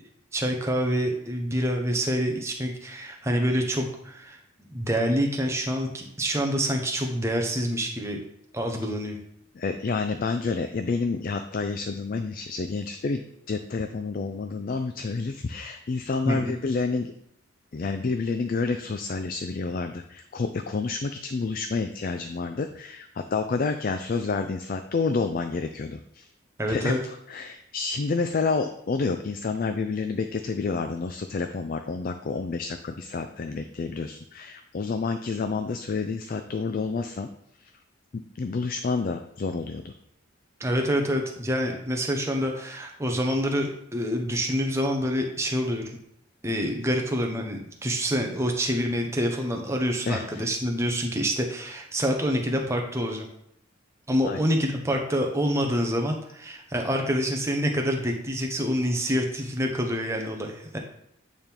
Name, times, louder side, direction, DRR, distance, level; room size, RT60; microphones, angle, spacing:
voice 1, 0.3-4.4 4.7-8.2 8.5-9.2 16.2-16.5 26.6-27.0 40.6-45.9 46.4-53.3 54.1-60.8, equal, 15° right, 2 dB, 0.8 m, -27 dB
voice 2, 9.6-13.2 13.5-17.1 17.7-26.3 26.7-37.3 37.6-37.7 38.1-39.9 50.0-50.4 54.2-54.4, left 4 dB, 45° left, 7 dB, 0.4 m, -29 dB
8.7 x 3.5 x 4.5 m, 0.74 s
head